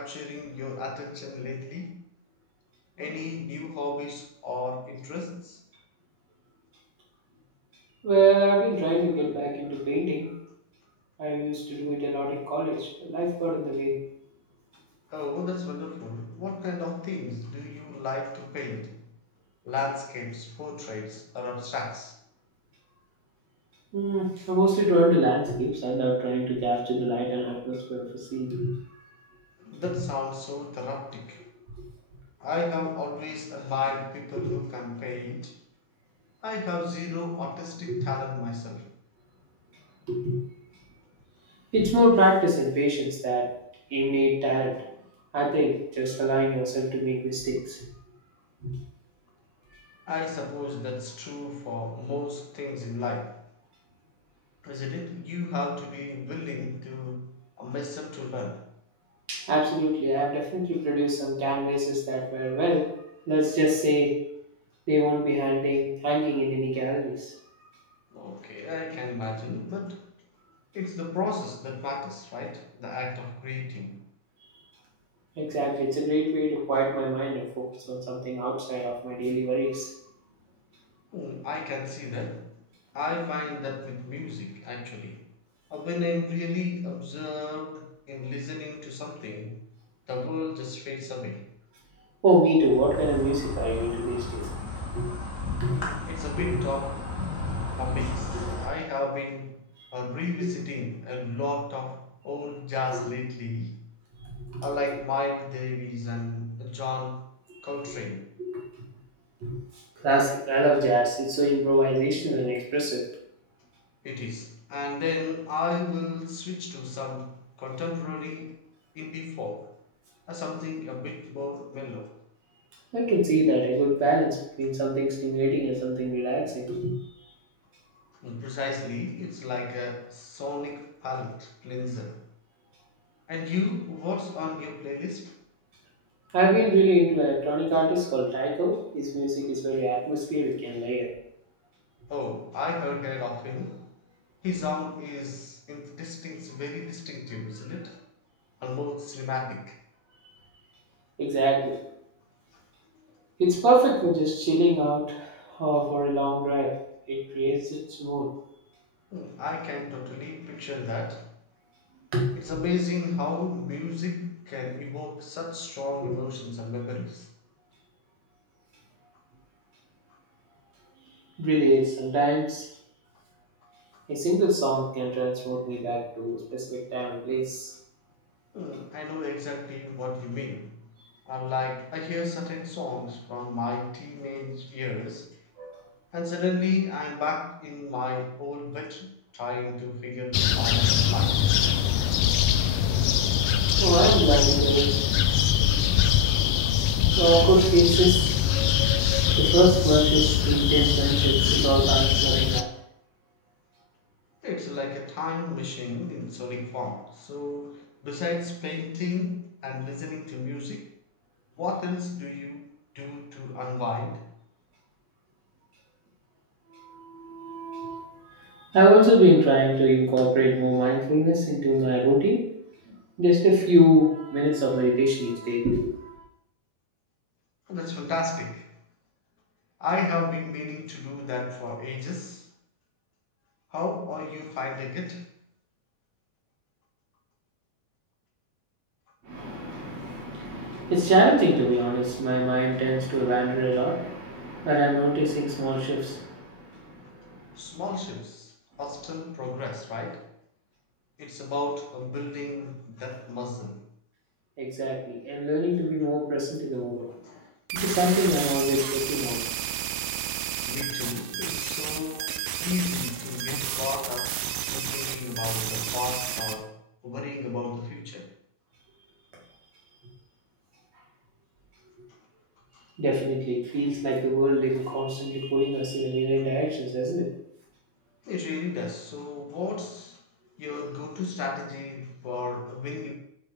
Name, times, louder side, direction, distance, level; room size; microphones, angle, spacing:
voice 1, 0.0-2.0 3.0-5.6 9.1-9.4 15.1-19.0 19.7-22.2 29.6-31.5 32.4-35.6 36.4-38.9 50.1-53.4 54.6-58.7 68.1-70.1 70.7-74.0 81.1-82.5 82.9-85.3 85.7-89.7 90.1-91.4 95.7-97.1 97.8-99.7 99.9-103.8 104.6-107.3 107.6-108.3 114.0-118.6 119.0-119.7 120.3-122.2 128.2-132.2 133.3-135.4 142.1-144.0 144.4-148.0 148.6-149.8 152.9-153.1 159.1-161.3 162.3-167.3 173.9-174.0 178.5-180.8 181.3-185.4 186.1-191.4 195.3-195.4 204.4-210.9 211.6-214.3 227.7-228.7 229.8-232.5 233.7-235.3 247.6-250.3 251.2-253.8 257.0-257.5 258.4-258.8 260.7-264.4 264.7-266.8 267.0-268.3 272.7-272.8 278.2-280.2 280.6-283.1, left 4 dB, 70° left, 2.3 m, -33 dB
voice 2, 8.0-10.3 11.2-14.0 23.9-28.7 29.8-29.9 34.4-34.5 37.9-38.1 40.1-40.4 41.7-43.5 43.9-44.8 45.3-47.8 48.6-48.8 59.3-62.9 63.3-64.1 64.9-67.3 75.4-79.9 92.2-94.5 94.9-95.1 95.6-95.8 96.4-96.6 102.9-103.0 104.3-104.6 108.5-108.6 109.4-109.6 110.0-113.0 122.9-127.0 136.3-141.1 151.2-151.8 153.4-156.7 157.1-158.3 162.1-162.3 166.0-166.1 171.4-172.7 174.1-177.7 185.6-185.7 193.8-195.0 197.2-198.3 199.4-202.7 216.9-218.1 218.5-222.4 223.2-226.1 239.2-247.8 254.6-257.1 257.7-259.4 273.0-277.3, right 1 dB, 60° right, 3.0 m, -24 dB
Insect, 92.6-98.6, left 2 dB, 30° left, 1.8 m, -33 dB
sound 1, 190.3-202.6, left 11 dB, 90° left, 2.2 m, -22 dB
sound 2, 257.7-266.5, right 12 dB, 85° right, 2.2 m, -32 dB
7.0 x 6.9 x 4.9 m
omnidirectional pair, 3.7 m